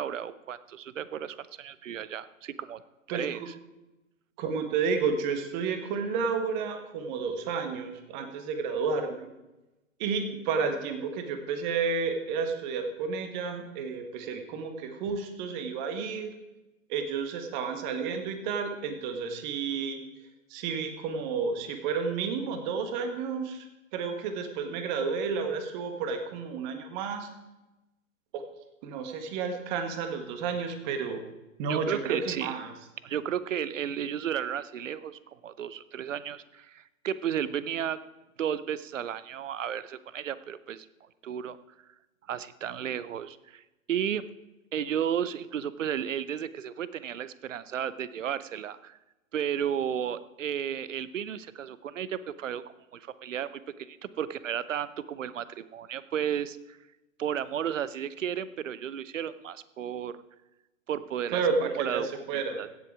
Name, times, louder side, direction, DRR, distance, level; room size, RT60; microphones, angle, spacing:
voice 1, 0.0-2.8 3.1-3.5 31.7-32.5 33.0-38.0 38.4-40.9 41.2-41.6 42.3-43.6 43.9-44.2 44.7-49.0 49.3-52.6 52.9-56.8 57.2-60.1 60.9-61.4 61.8-62.7, right 9 dB, 65° right, 16 dB, 0.8 m, -33 dB
voice 2, 3.1-3.5 4.4-9.3 10.0-16.3 16.9-20.0 20.5-23.7 23.9-27.3 28.3-28.4 28.8-31.2 31.6-32.7 61.3-62.6, right 5 dB, 35° right, 7 dB, 1.6 m, -31 dB
16.5 x 7.1 x 4.8 m, 1.0 s
figure-of-eight pair, 125°, 40 cm